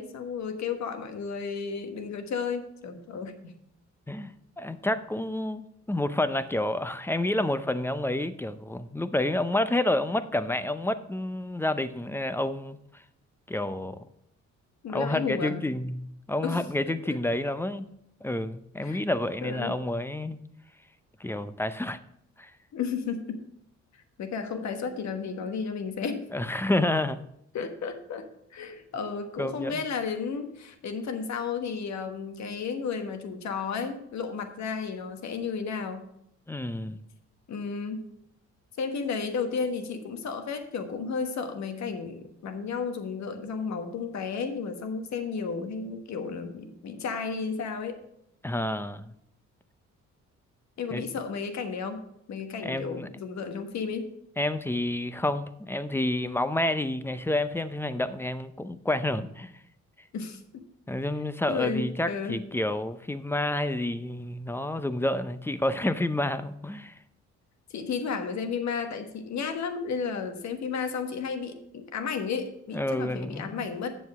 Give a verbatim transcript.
xong rồi kêu gọi mọi người đừng có chơi. Trời ơi. Chắc cũng một phần là kiểu em nghĩ là một phần ông ấy kiểu lúc đấy ông mất hết rồi, ông mất cả mẹ, ông mất gia đình, ông kiểu ông hận cái chương trình, ông hận cái chương trình đấy lắm ấy. Ừ, em nghĩ là vậy nên là ông mới kiểu tái xuất. Với cả không tái xuất thì làm gì có gì cho mình xem. Ờ, cũng Công không nhận. biết là đến đến phần sau thì um, cái người mà chủ trò ấy lộ mặt ra thì nó sẽ như thế nào. Ừ. Ừm, Xem phim đấy đầu tiên thì chị cũng sợ phết, kiểu cũng hơi sợ mấy cảnh bắn nhau rùng rợn xong máu tung té, nhưng mà xong xem nhiều hay kiểu là bị, bị chai đi hay sao ấy. À, Em có bị sợ mấy cái cảnh đấy không, mấy cái cảnh em kiểu rùng rợn trong phim ấy? em thì không, em thì máu me thì ngày xưa em xem phim hành động thì em cũng quen rồi. Em sợ thì Người chắc ừ. chỉ kiểu phim ma hay gì nó rùng rợn. Chị có xem phim ma không? Chị thi thoảng mới xem phim ma tại chị nhát lắm, nên là xem phim ma xong chị hay bị ám ảnh ấy, bị chắc là phải bị Ừ. ám ảnh mất.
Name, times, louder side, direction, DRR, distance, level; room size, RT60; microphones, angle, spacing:
voice 1, 0.0-3.6 14.8-15.6 16.4-16.6 17.1-17.2 18.8-19.0 19.4-19.8 22.7-23.4 24.2-26.2 27.5-36.0 37.5-38.0 38.8-48.0 50.8-52.0 52.3-54.0 60.1-60.4 61.5-62.4 67.7-74.0, left 5 dB, 65° left, 7 dB, 1.3 m, -33 dB
voice 2, 4.1-12.8 13.5-14.0 14.9-17.9 18.2-20.4 21.2-22.0 22.4-22.5 26.3-27.2 29.4-29.8 36.5-37.1 48.4-49.1 50.9-51.0 52.6-53.1 54.4-59.5 60.9-66.9 72.7-73.7, left 1 dB, 10° left, 12 dB, 0.5 m, -29 dB
8.2 x 7.0 x 4.9 m, 0.74 s
cardioid pair, 90°, 30 cm